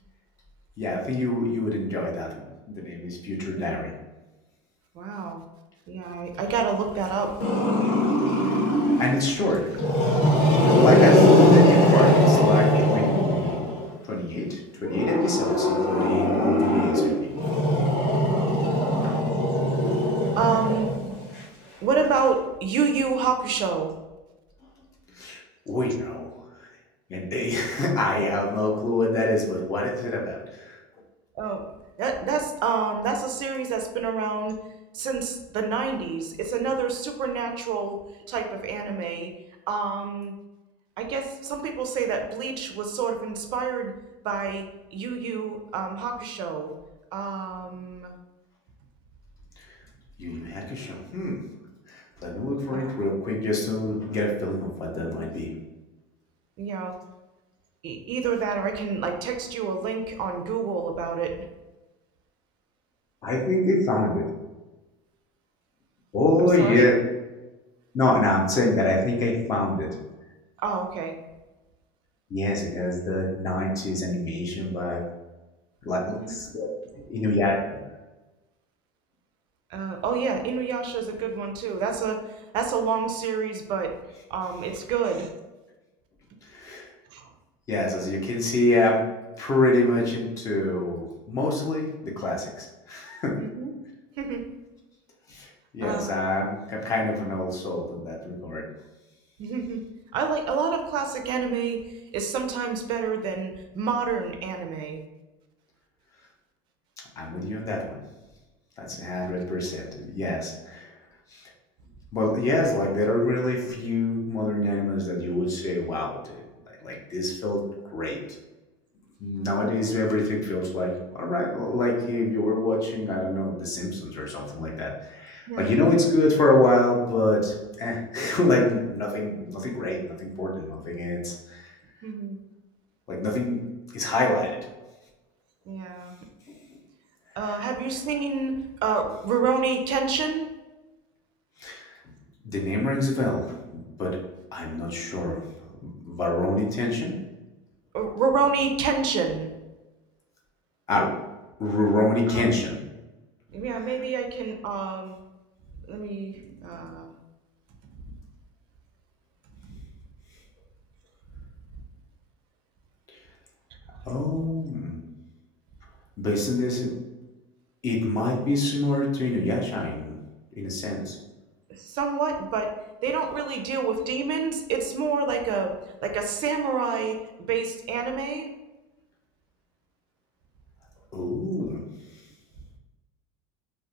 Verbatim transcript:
Yeah, I think you you would enjoy that one. The name is Future Diary. Wow. Yeah, I, I gotta look that up. And it's short. Like I told you before, it's like twenty, twenty-eight, twenty-eight episodes, including O V As maybe. Um, what about Yu Yu Hakusho? We know. And they, I have no clue what that is, but what is it about? Oh, that that's um that's a series that's been around since the nineties. It's another supernatural type of anime. Um, I guess some people say that Bleach was sort of inspired by Yu Yu um, Hakusho. Um, Yu Yu Hakusho. Hmm. Let me look for it real quick just to get a feeling of what that might be. yeah, e- either that or I can like text you a link on Google about it. I think I found it. I'm Oh sorry. yeah. No, no, I'm saying that I think I found it. Oh, okay. Yes, it has the nineties animation vibe. Like it's Inuyasha. Uh, oh yeah, Inuyasha is a good one too. That's a that's a long series, but um, it's good. Yes, as you can see, I'm pretty much into mostly the classics. Hmm. Yes, um, I'm, I'm kind of an old soul in that regard. I like a lot of classic anime is sometimes better than modern anime. I'm with you on that one. That's one hundred percent. Yes. But yes, like there are really few modern animes that you would say, wow, dude, like, like this felt great. Nowadays, everything feels like, all right, well, like if you were watching, I don't know, The Simpsons or something like that. Like you know, it's good for a while, but eh, like nothing, nothing great, nothing important, nothing. It's like nothing is highlighted. Yeah. Uh, have you seen uh, Rurouni Kenshin? The name rings a bell, but I'm not sure. Varoni tension? Uh, Rurouni Kenshin. Ah, Rurouni Kenshin. Yeah, maybe I can. Um, let me. Uh, Oh, based on this, it might be similar to Inuyasha in, in a sense. somewhat, but they don't really deal with demons. It's more like a like a samurai based anime. Ooh,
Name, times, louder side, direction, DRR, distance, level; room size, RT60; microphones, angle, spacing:
voice 1, 0.8-3.9 8.4-8.6 9.0-9.6 10.6-13.7 14.0-17.3 25.2-26.3 27.1-30.8 49.6-49.7 50.2-51.4 51.9-55.5 63.2-64.3 66.1-66.9 67.9-69.9 72.3-75.0 75.8-76.7 77.1-77.8 86.5-86.9 87.7-89.0 89.4-93.4 95.3-98.6 107.2-108.0 108.8-111.0 111.3-111.5 112.1-116.4 116.7-117.6 117.9-118.2 119.2-131.7 133.1-133.6 133.9-134.6 136.7-136.8 141.6-141.9 142.4-143.6 144.0-144.2 144.5-145.4 145.8-147.2 150.9-151.1 151.6-152.8 164.0-165.0 166.2-166.9 167.8-170.2 170.6-171.2 181.1-181.8, left 2 dB, 30° left, 0 dB, 0.5 m, -26 dB
voice 2, 4.9-5.4 5.9-7.3 9.2-9.3 18.7-19.3 20.4-20.9 21.8-23.9 31.4-31.6 32.0-34.6 34.9-38.0 38.3-39.3 39.7-40.3 41.0-43.9 44.2-44.6 44.9-46.7 47.1-48.1 52.7-53.1 54.9-55.3 56.6-56.9 57.8-61.3 66.4-66.9 70.6-71.2 76.2-76.3 79.7-84.0 84.3-85.3 87.1-87.3 93.4-93.8 94.2-94.5 95.8-96.5 99.4-99.8 100.1-105.0 108.9-109.1 119.3-119.5 125.5-125.8 132.0-132.4 135.7-136.1 137.4-140.5 147.9-149.5 152.3-152.6 153.5-155.1 155.9-157.1 171.7-172.7 173.0-175.7 176.0-177.2 177.5-178.5, right 5 dB, 45° right, 5 dB, 0.4 m, -28 dB
Growling, 7.4-9.1 9.7-13.9 14.8-21.4, left 1 dB, 55° left, 0.9 m, -20 dB
2.3 x 2.0 x 2.8 m, 1.1 s
cardioid pair, 150°, 12 cm